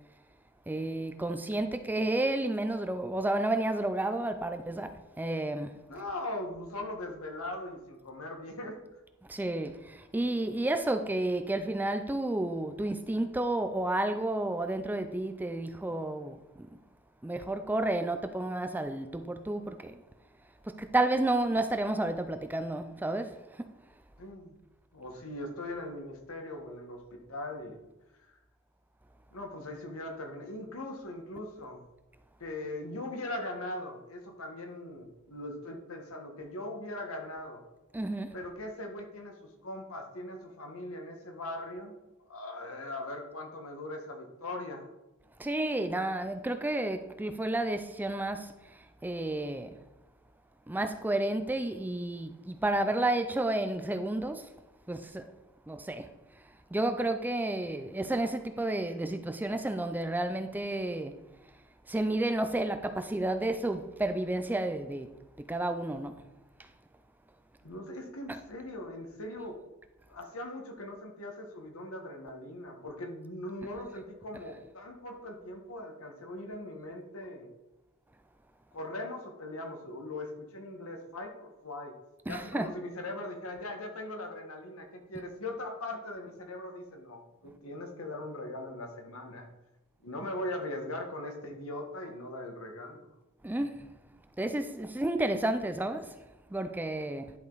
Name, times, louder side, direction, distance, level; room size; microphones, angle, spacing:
voice 1, 0.7-5.8 9.3-16.7 17.2-20.0 20.6-23.7 37.9-38.3 45.4-49.8 50.7-54.5 54.9-55.3 55.7-56.1 56.7-61.2 61.9-65.1 65.5-66.2 68.3-68.4 82.3-82.7 93.4-93.9 94.4-96.1 96.5-97.3, right 2 dB, 10° right, 0.4 m, -31 dB
voice 2, 5.9-8.8 24.2-24.6 24.9-27.8 29.3-31.8 32.4-37.6 38.3-41.9 42.3-44.9 67.6-69.7 70.1-77.5 78.7-82.0 82.3-89.5 90.0-93.1, left 1 dB, 75° left, 1.4 m, -40 dB
11.0 x 5.0 x 3.9 m
head